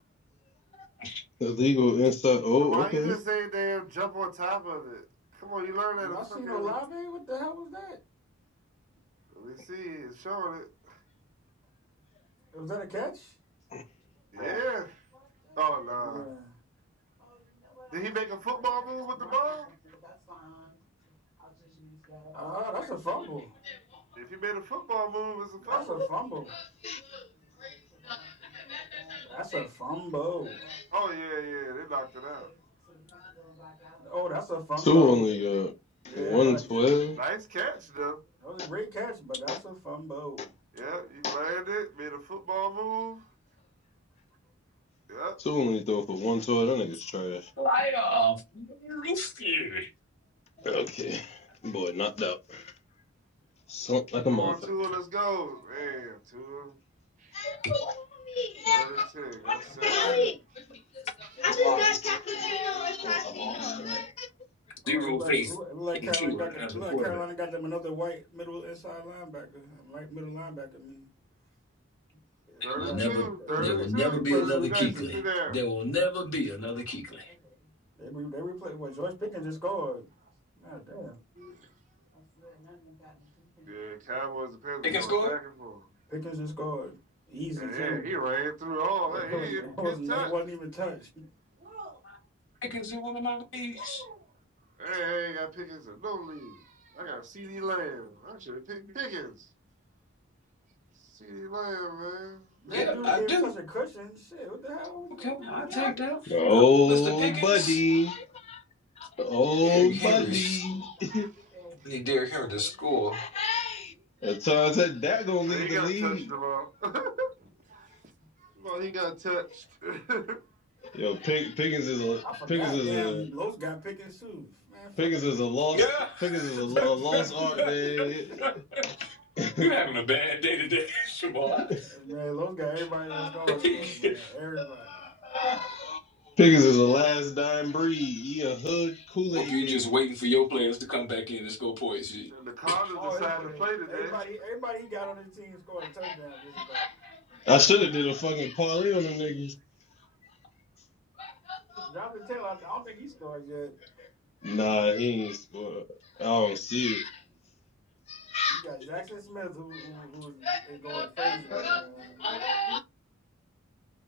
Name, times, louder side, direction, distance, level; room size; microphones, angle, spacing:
voice 1, 1.4-3.1 13.7-13.8 23.7-23.8 26.8-27.3 27.6-27.8 28.0-29.3 29.5-29.6 30.7-30.8 33.1-33.3 34.9-35.7 36.0-37.2 38.6-38.7 39.5-39.6 41.2-41.4 45.5-47.5 50.6-52.7 53.7-54.5 57.3-59.1 59.4-60.6 61.2-64.3 105.7-105.9 106.3-108.6 109.0-111.3 113.1-113.9 114.2-116.2 120.9-122.2 122.5-123.2 125.0-125.8 126.2-128.2 128.8-128.9 129.4-129.7 131.7-131.8 133.1-133.3 134.9-136.0 136.4-139.9 146.0-146.2 146.5-149.5 151.2-151.9 154.4-155.8 156.2-157.2 158.1-158.6 160.4-161.9 162.2-162.8, left 3 dB, 30° left, 0.3 m, -27 dB
voice 2, 2.6-5.0 5.3-6.7 9.3-11.0 14.3-15.0 15.6-16.3 17.9-19.7 24.2-26.0 30.9-32.5 36.1-36.5 37.2-38.2 40.8-43.2 45.1-45.4 54.3-56.8 57.2-57.3 58.7-60.0 61.2-61.4 62.0-62.2 70.1-70.2 72.6-75.6 81.4-81.5 83.7-85.9 87.6-90.3 91.6-92.0 93.8-94.1 94.8-99.5 101.1-103.1 111.1-111.3 115.5-117.9 118.6-120.4 129.6-130.0 142.3-144.2, right 3 dB, 35° right, 0.6 m, -34 dB
voice 3, 6.0-8.0 12.5-13.3 14.4-14.5 15.4-15.7 16.0-16.5 17.2-18.1 19.2-19.4 20.0-20.8 21.4-23.5 25.6-26.5 27.6-27.8 28.0-30.8 32.4-32.6 32.9-35.3 36.1-36.7 38.4-40.5 64.8-71.1 72.5-73.0 73.4-75.2 75.9-76.0 76.6-76.8 77.1-77.6 78.0-80.1 80.6-81.1 82.4-83.8 86.1-87.0 87.3-88.1 89.1-91.2 102.6-106.0 110.2-113.0 122.2-125.4 126.5-126.8 127.1-127.5 127.8-127.9 131.9-135.0 142.9-147.1 151.9-153.8 158.5-162.2, equal, 5° left, 1.0 m, -38 dB
voice 4, 47.6-49.9 57.6-57.7 64.9-65.5 66.0-67.2 72.6-73.3 73.6-75.2 75.5-77.3 84.8-85.3 92.6-94.0 102.7-103.5 105.2-106.6 106.9-107.8 109.6-110.9 111.8-113.2 125.7-127.3 127.6-128.0 128.4-129.1 129.6-131.9 133.6-134.3 139.3-142.3, left 1 dB, 75° left, 0.9 m, -29 dB
2.2 x 2.0 x 3.7 m
head